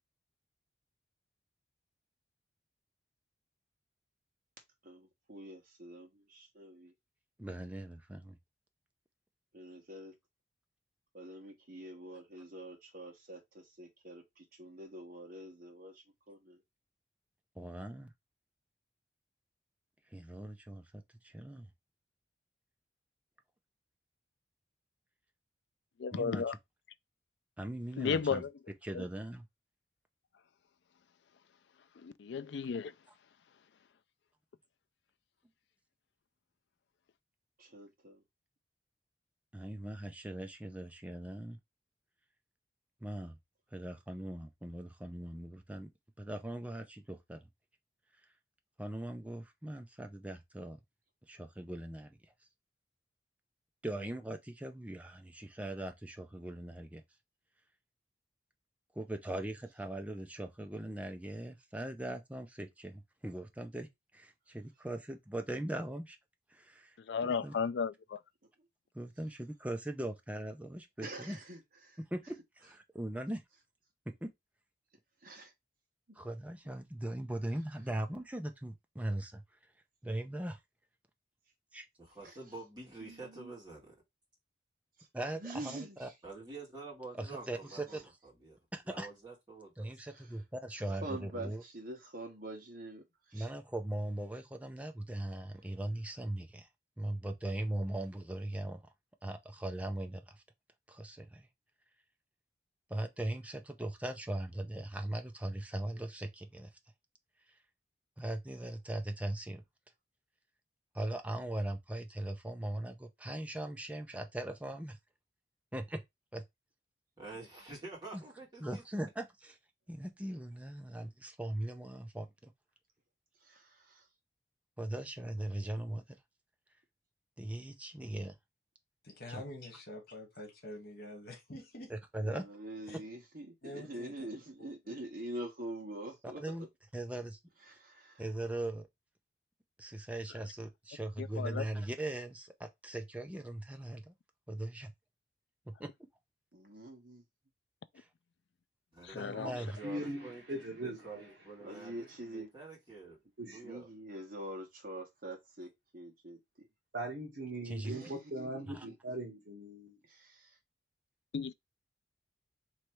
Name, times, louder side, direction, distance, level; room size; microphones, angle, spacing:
voice 1, 4.8-6.9 9.5-10.1 11.1-16.6 37.6-38.2 68.6-68.7 71.0-72.0 75.2-75.5 76.1-76.2 82.2-82.4 83.0-83.5 85.0-85.1 85.4-86.1 87.9-88.0 90.1-90.3 91.0-93.5 123.4-124.1 132.2-136.7 137.7-138.2 146.5-147.2 149.9-150.1 151.6-152.5 153.4-156.7 157.8-159.2 160.0-160.6, right 1 dB, 50° right, 1.4 m, -46 dB
voice 2, 7.4-8.4 17.6-18.1 20.1-21.7 26.1-26.6 27.6-28.4 28.8-29.5 39.5-41.6 43.0-43.4 43.7-45.9 46.2-47.5 48.8-50.8 51.3-52.3 53.8-57.0 59.0-66.2 66.5-67.5 68.9-71.4 72.0-73.4 74.1-74.3 76.1-79.4 80.0-80.6 81.7-81.9 85.1-85.7 86.0-86.1 87.2-88.0 88.7-89.1 89.8-91.6 93.3-96.7 97.0-98.9 99.2-100.4 100.9-101.5 102.9-106.7 107.5-107.6 108.2-109.6 110.9-115.0 115.7-116.0 116.3-116.4 118.1-118.2 118.6-119.6 119.9-122.5 124.8-126.2 127.4-128.4 129.3-129.4 131.9-132.4 136.4-136.6 136.9-137.4 137.7-137.8 138.2-138.9 139.8-144.1 144.5-144.9 145.7-145.9 148.0-148.1 149.1-149.8 157.6-158.0 158.7-158.9, right 1 dB, 10° right, 0.5 m, -40 dB
voice 3, 26.0-26.5 28.0-28.5 28.9-29.0 32.0-32.9 67.1-68.2 141.2-141.7 149.0-149.5 161.3-161.5, left 5 dB, 75° left, 0.4 m, -34 dB
voice 4, 82.0-83.9 86.2-88.0 88.4-88.6 88.9-89.9 117.2-118.8 148.9-153.2 153.5-153.9 158.0-158.1, right 3 dB, 25° right, 2.1 m, -48 dB
voice 5, 129.0-131.9 132.9-133.0 133.6-134.1 134.6-135.0, left 1 dB, 55° left, 1.4 m, -47 dB
voice 6, 149.3-151.2 153.4-153.6 156.9-159.9, right 1 dB, 70° right, 1.1 m, -40 dB
3.2 x 3.2 x 4.5 m
head